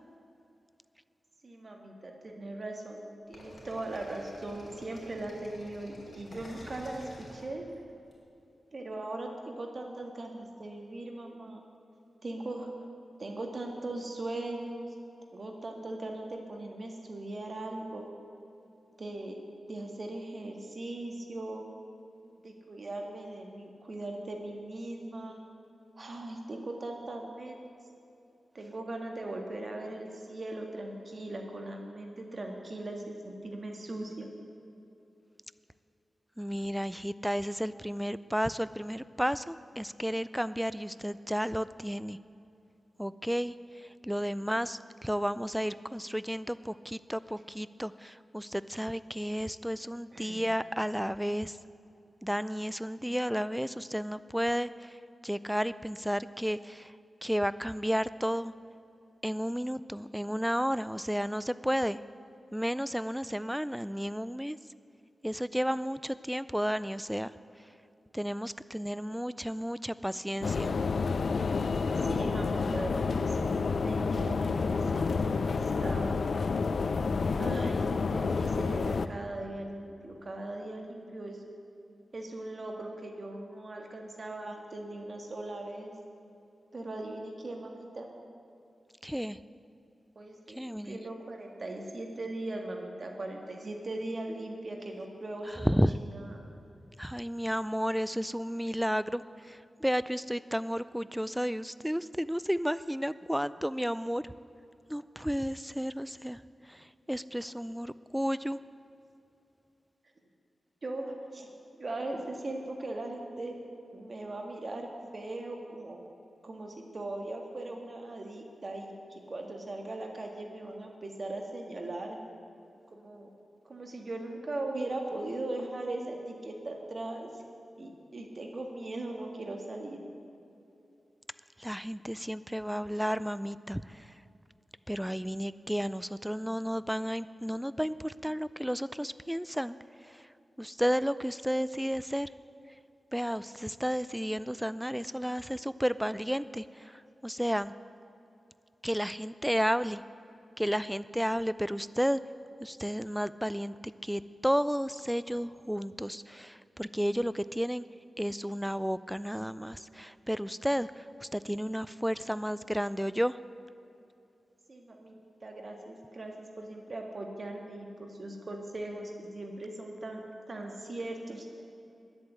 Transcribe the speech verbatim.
Sí, mamita, tenés razón, tiene toda la razón, siempre la he tenido y, y yo nunca la escuché, pero ahora tengo tantas ganas de vivir, mamá. Tengo, tengo tantos sueños, tengo tantas ganas de ponerme a estudiar algo, de, de hacer ejercicio, de cuidarme de mí, cuidar de mí misma. Ay, tengo tantas metas. Tengo ganas de volver a ver el cielo tranquila, con la mente tranquila, sin sentirme sucia. Mira, hijita, ese es el primer paso. El primer paso es querer cambiar y usted ya lo tiene, ¿ok? Lo demás lo vamos a ir construyendo poquito a poquito. Usted sabe que esto es un día a la vez. Dani, es un día a la vez. Usted no puede llegar y pensar que, que va a cambiar todo en un minuto, en una hora. O sea, no se puede, menos en una semana, ni en un mes. Eso lleva mucho tiempo, Dani. O sea, tenemos que tener mucha, mucha paciencia. Sí, mamá, cada día limpio, cada día limpio es, es un logro que yo no alcanzaba antes ni una sola vez. Pero adivine qué, mamita. ¿Qué? Hoy estoy ¿Qué, cumpliendo cuarenta y siete días, mamita, cuarenta y siete días limpia, que no pruebo esa cochinada. Ay, mi amor, eso es un milagro. Vea, yo estoy tan orgullosa de usted. Usted no se imagina cuánto, mi amor. No puede ser, o sea, esto es un orgullo. Yo, yo a veces siento que la gente me va a mirar feo, como, como si todavía fuera una adicta y que cuando salga a la calle me van a empezar a señalar, como, como si yo nunca hubiera podido dejar esa etiqueta atrás y, y tengo miedo, no quiero salir. La gente siempre va a hablar, mamita, pero ahí viene que a nosotros no nos, van a, no nos va a importar lo que los otros piensan. Usted es lo que usted decide ser. Vea, usted está decidiendo sanar, eso la hace súper valiente. O sea, que la gente hable, que la gente hable, pero usted, usted es más valiente que todos ellos juntos, porque ellos lo que tienen es una boca nada más. Pero usted, usted tiene una fuerza más grande, ¿oyó? Sí, mamita, gracias, gracias por siempre apoyarme y por sus consejos que siempre son tan, tan ciertos.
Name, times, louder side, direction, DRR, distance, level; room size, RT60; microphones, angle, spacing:
voice 1, 1.4-7.7 8.7-11.6 12.2-12.7 13.2-14.9 15.3-18.0 19.0-19.4 19.7-21.6 22.4-25.4 26.0-27.6 28.5-34.3 50.1-50.5 72.0-72.9 73.2-76.2 77.4-81.4 82.1-85.9 86.7-88.1 90.1-95.5 96.1-96.5 110.8-113.5 113.9-116.0 116.4-122.2 122.9-123.3 123.6-127.3 127.8-130.0 164.7-165.1 165.4-170.2 170.5-171.7, right 2 dB, 45° right, 2 dB, 1.6 m, -39 dB
sound 1, 3.3-8.1, left 1 dB, 45° left, 3.3 m, -50 dB
voice 2, 36.4-42.2 43.0-43.5 44.0-51.6 52.2-55.0 55.2-56.9 57.2-58.5 59.2-62.0 62.5-64.6 65.2-67.3 68.1-70.7 89.0-89.4 90.5-91.0 95.5-95.9 97.0-104.2 104.9-106.4 106.7-108.6 131.6-134.1 134.9-139.8 140.1-140.2 140.6-142.3 143.1-147.7 148.8-150.0 150.6-152.2 152.6-153.8 154.0-157.8 158.2-163.4, equal, ahead, 15 dB, 0.3 m, -32 dB
sound 2, 70.4-79.1, left 4 dB, 65° left, 0.4 m, -29 dB
10.5 x 7.9 x 8.2 m, 2.8 s
wide cardioid pair, 90°, 0 cm